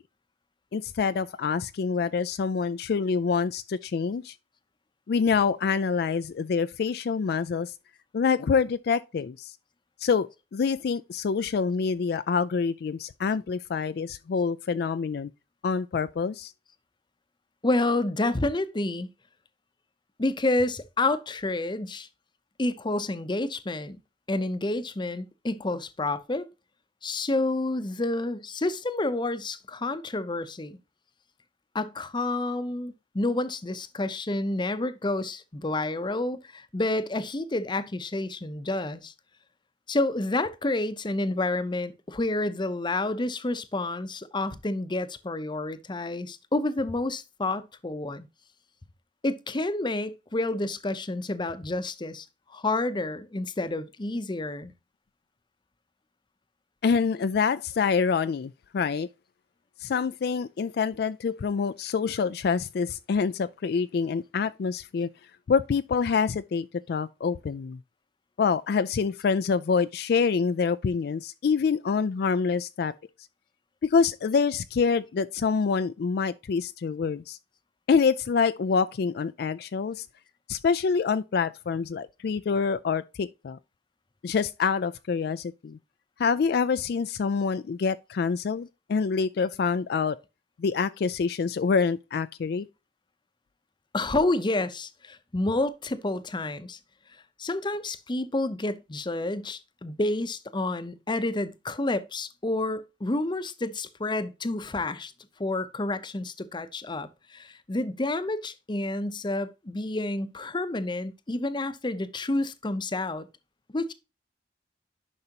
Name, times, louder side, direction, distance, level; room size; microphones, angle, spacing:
voice 1, 0.7-4.3 5.1-7.7 8.1-9.5 10.0-15.3 15.6-16.5 56.8-59.1 59.8-65.1 65.5-67.8 68.4-72.9 73.8-77.4 77.9-80.1 80.5-83.6 84.2-85.8 86.2-90.2 90.6-92.7, left 5 dB, 60° left, 0.3 m, -26 dB
voice 2, 17.6-19.1 20.2-22.1 22.6-24.0 24.3-26.5 27.0-30.8 31.7-39.1 39.9-48.3 49.2-54.7 93.9-96.8 97.4-105.1 105.4-113.3 113.7-113.9, left 2 dB, 25° left, 0.7 m, -29 dB
10.5 x 5.5 x 2.9 m
head